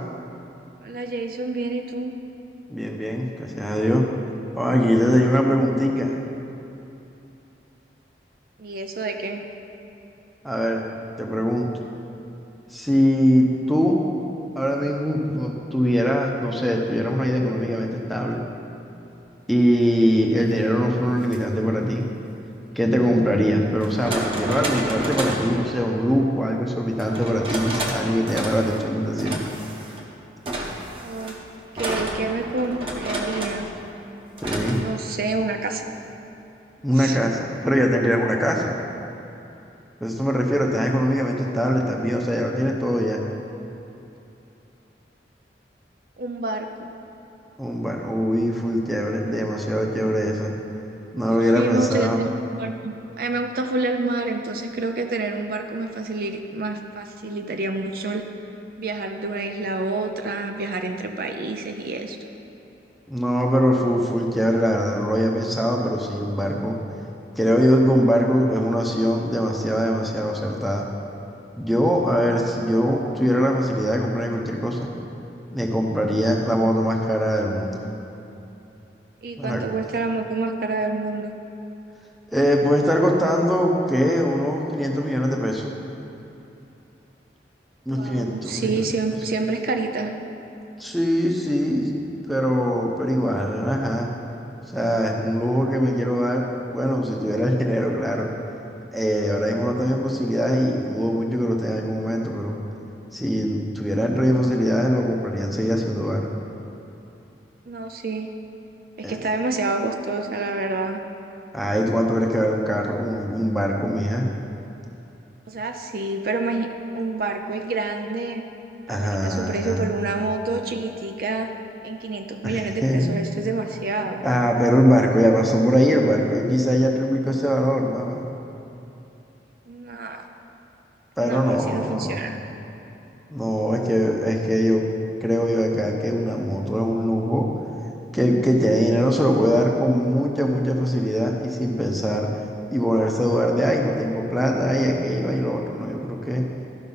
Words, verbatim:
Hola Jason, bien, ¿y tú? Bien, bien, gracias a Dios. Oh, aquí te doy una preguntita. ¿Y eso de qué? A ver, te pregunto. Si tú ahora mismo no tuvieras, no sé, tuvieras una vida económicamente estable y el dinero no fuera un limitante para ti, ¿qué te comprarías? Pero, o sea, me refiero a limitante para ti, no sé, un lujo, algo exorbitante para ti, algo que te llame la atención, es decir. ¿Qué, qué me compraría? Sí, No sé, una casa. una casa, pero ya tendrías una casa. A eso me refiero, estás económicamente estable, estás bien, o sea, ya lo tienes todo ya. Un barco. Un Bueno, uy, full chévere, demasiado chévere eso. No lo hubiera Sí, no sé, tener pensado. un barco. A mí me gusta full el mar, entonces creo que tener un barco me facilitaría, me facilitaría mucho el viajar de una isla a otra, viajar entre países y eso. No, pero full, full chévere, la verdad, no lo había pensado, pero sí, un barco. Creo yo que un barco es una opción demasiado, demasiado acertada. Yo, a ver, si yo tuviera la facilidad de comprar cualquier cosa, me compraría la moto más cara del mundo. ¿Y cuánto Una- cuesta la moto más cara del mundo? eh, puede estar costando, ¿qué? Unos quinientos millones de pesos. Unos Wow, quinientos sí, millones de siem- pesos. siempre es carita. Sí, sí, pero, pero igual, ajá. O sea, es un lujo que me quiero dar. Bueno, si tuviera el dinero, claro. Eh, ahora mismo no tengo posibilidades y dudo mucho que lo tenga en algún momento, pero si tuviera dentro de mis posibilidades, lo compraría enseguida sin dudar. No, sí. Es que está demasiado costosa, la verdad. Ay, ¿tú cuánto crees que vale un carro, un, un barco, mija? O sea, sí, pero imagi- un barco es grande, amerita su Ajá, precio, pero una ajá. moto chiquitica en quinientos millones de pesos, esto es demasiado. Ah, pero el barco ya pasó por ahí, el barco quizá ya triplicó ese valor, ¿no? No, Pero no, así no no, funciona. no, es que, es que yo creo yo acá que una moto es un lujo que el que tiene dinero se lo puede dar con mucha, mucha facilidad y sin pensar y ponerse a dudar de, ay, no tengo plata, ay, aquello, ay, lo otro. No, yo creo que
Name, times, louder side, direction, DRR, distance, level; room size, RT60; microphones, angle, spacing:
voice 1, 0.8-2.1 8.6-9.5 31.0-31.4 31.7-33.7 34.7-35.8 36.9-37.2 46.2-46.9 51.1-58.3 58.8-62.2 76.1-76.4 79.2-81.3 87.9-90.2 107.7-108.4 109.0-111.0 115.5-118.4 118.9-121.6 121.8-124.2 129.7-130.3 131.2-132.3, right 3 dB, 55° right, 5 dB, 0.5 m, -28 dB
voice 2, 2.7-4.1 4.5-6.2 10.4-10.8 11.2-11.7 12.7-14.0 14.6-18.4 19.5-22.0 22.8-29.5 34.4-34.8 36.8-38.7 40.0-43.2 47.6-50.5 51.1-52.2 63.1-66.8 67.4-70.9 71.6-74.9 75.5-77.9 79.4-79.6 82.3-85.8 87.9-88.9 90.8-91.9 92.3-94.1 94.7-98.3 98.9-102.6 103.1-106.3 109.0-109.2 111.5-114.3 118.9-119.8 122.4-123.2 124.2-128.3 131.2-132.3 133.3-134.8 135.2-137.5 138.1-142.3 142.7-146.4, equal, ahead, -1 dB, 0.7 m, -22 dB
sound 1, 21.2-21.4 23.0-23.1 23.8-25.5 27.0-28.0 28.3-28.8 29.2-30.0 30.5-33.7 34.4-34.8, right 1 dB, 30° right, 0.9 m, -30 dB
12.5 x 5.3 x 5.5 m, 2.9 s
head